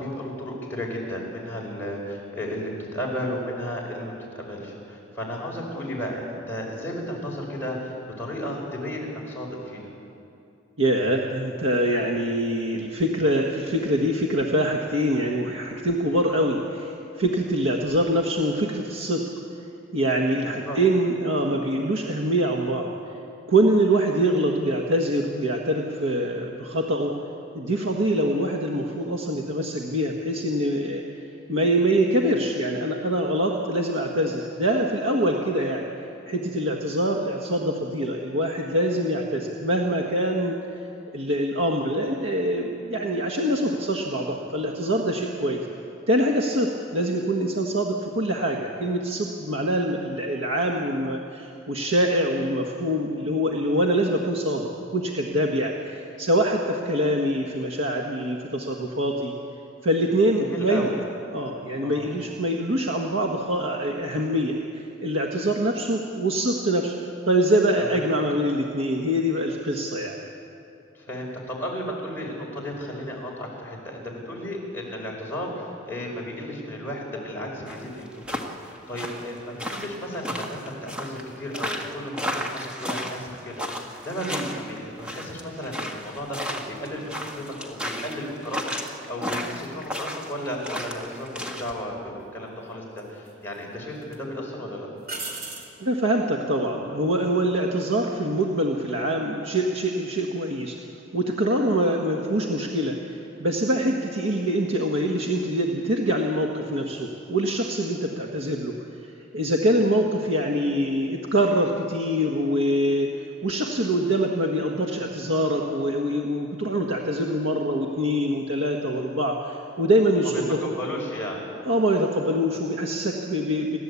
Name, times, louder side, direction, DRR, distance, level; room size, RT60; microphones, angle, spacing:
voice 1, 0.0-9.9 20.4-20.8 45.5-45.7 60.4-60.9 61.8-62.1 67.8-68.0 70.9-94.9 120.2-120.4 120.8-121.4, equal, 10° left, -4 dB, 4.9 m, -34 dB
voice 2, 10.8-19.3 19.9-22.9 23.5-27.1 27.5-31.0 31.5-35.8 36.3-40.6 41.1-45.6 46.1-59.3 59.8-60.9 61.3-66.9 67.3-70.2 95.8-100.7 101.1-108.8 109.3-120.6 121.7-123.8, right 1 dB, 80° right, 0 dB, 1.5 m, -24 dB
sound 1, 77.7-91.7, equal, 5° right, 1.5 m, -33 dB
sound 2, 91.7-91.9 93.0-93.6 94.0-94.2 95.0-95.8 98.9-99.2, right 3 dB, 50° right, 2.9 m, -36 dB
29.0 x 12.5 x 8.3 m, 2.7 s
head